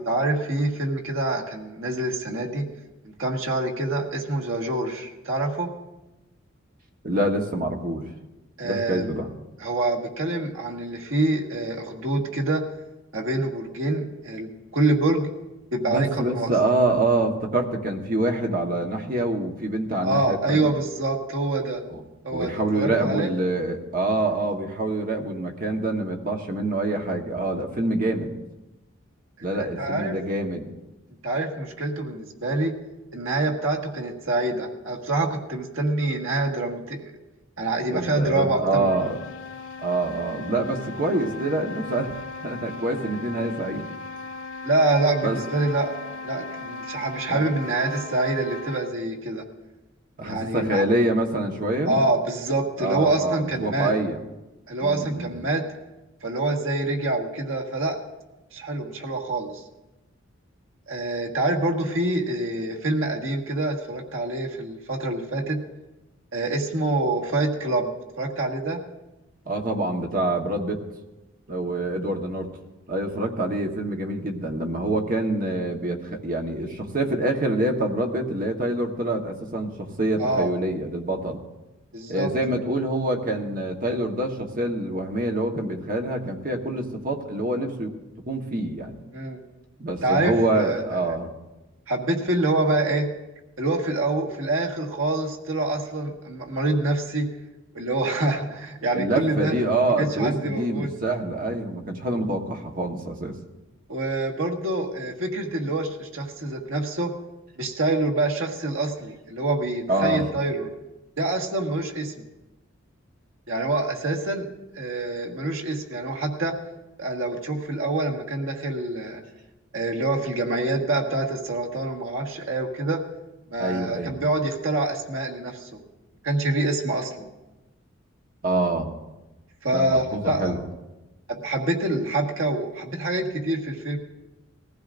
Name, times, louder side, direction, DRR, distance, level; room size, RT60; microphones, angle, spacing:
voice 1, 0.0-2.7 3.0-5.7 8.6-9.1 9.6-12.6 13.1-15.3 15.7-16.5 20.0-21.8 22.2-23.3 29.8-30.2 31.2-32.7 33.1-37.0 37.6-38.9 44.6-45.9 46.2-49.4 50.2-50.8 51.8-53.9 54.7-55.6 56.2-58.0 58.5-59.6 60.9-65.6 66.3-67.9 68.2-68.8 80.2-80.5 81.9-82.3 89.1-89.4 90.0-90.8 91.9-93.1 93.6-97.3 97.7-99.5 100.0-100.9 103.9-107.1 107.6-110.7 111.2-112.2 113.5-114.5 114.7-116.5 117.0-119.2 119.7-123.0 123.5-125.7 126.2-127.3 129.6-130.4 131.3-134.0, right 2 dB, 80° right, 0 dB, 1.6 m, -26 dB
voice 2, 7.0-8.1 8.6-9.3 15.9-20.7 22.3-28.3 29.4-30.7 37.9-39.2 39.8-42.1 42.4-43.9 45.2-45.4 47.3-47.4 50.2-52.0 52.8-54.2 54.8-55.4 69.5-70.8 71.5-72.5 72.9-81.4 82.1-87.9 88.2-89.0 89.8-91.3 98.9-103.4 109.9-110.3 123.6-124.2 128.4-128.9 129.7-130.6, right 2 dB, 45° right, 3 dB, 1.2 m, -26 dB
sound 1, 38.7-49.0, left 3 dB, 85° left, 1.8 m, -37 dB
20.5 x 15.0 x 2.5 m, 1.0 s
head